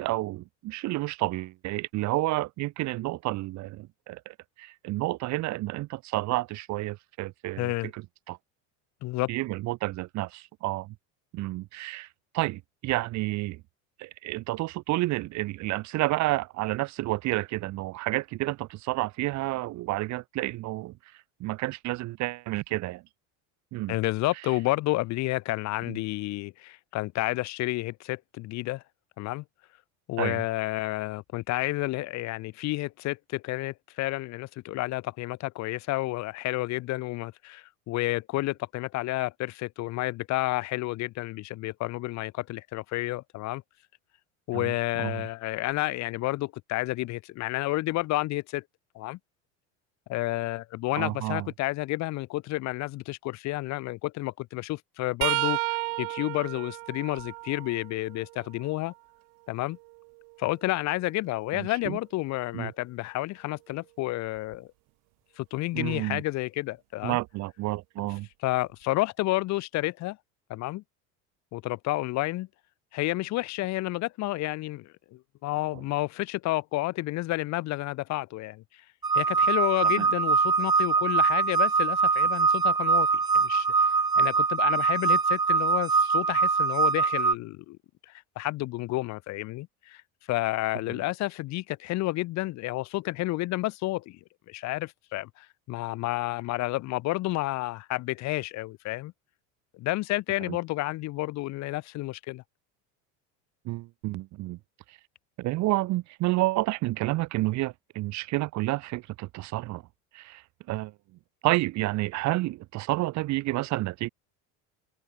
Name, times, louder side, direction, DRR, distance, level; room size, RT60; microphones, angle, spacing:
voice 1, 0.0-8.4 9.3-10.9 11.3-12.1 12.3-13.6 14.0-20.9 21.4-23.0 23.7-24.0 30.2-30.4 44.5-44.7 45.0-45.3 51.0-51.5 61.5-62.0 62.5-62.7 65.7-66.2 67.0-68.3 79.9-80.1 100.5-100.6 103.6-104.6 104.9-105.0 105.4-109.8 110.1-110.9 111.4-114.1, right 18 dB, 55° right, 1.3 m, -30 dB
voice 2, 7.6-7.9 9.0-9.3 23.9-28.8 29.2-29.4 30.1-43.6 44.5-48.6 48.9-49.2 50.1-58.9 59.5-59.8 60.4-64.7 65.4-67.2 68.4-70.2 70.5-70.8 71.5-72.5 72.9-78.6 79.1-83.1 83.3-87.8 88.1-90.0 90.3-94.2 94.5-99.1 99.7-102.4, left 18 dB, 50° left, 1.1 m, -30 dB
sound 1, 55.2-59.0 59.5-61.4 64.4-64.5 65.8-66.0 67.3-67.4, right 34 dB, 70° right, 1.2 m, -34 dB
sound 2, 79.0-87.3, right 4 dB, 10° right, 0.6 m, -23 dB
open air
cardioid pair, 135°, 34 cm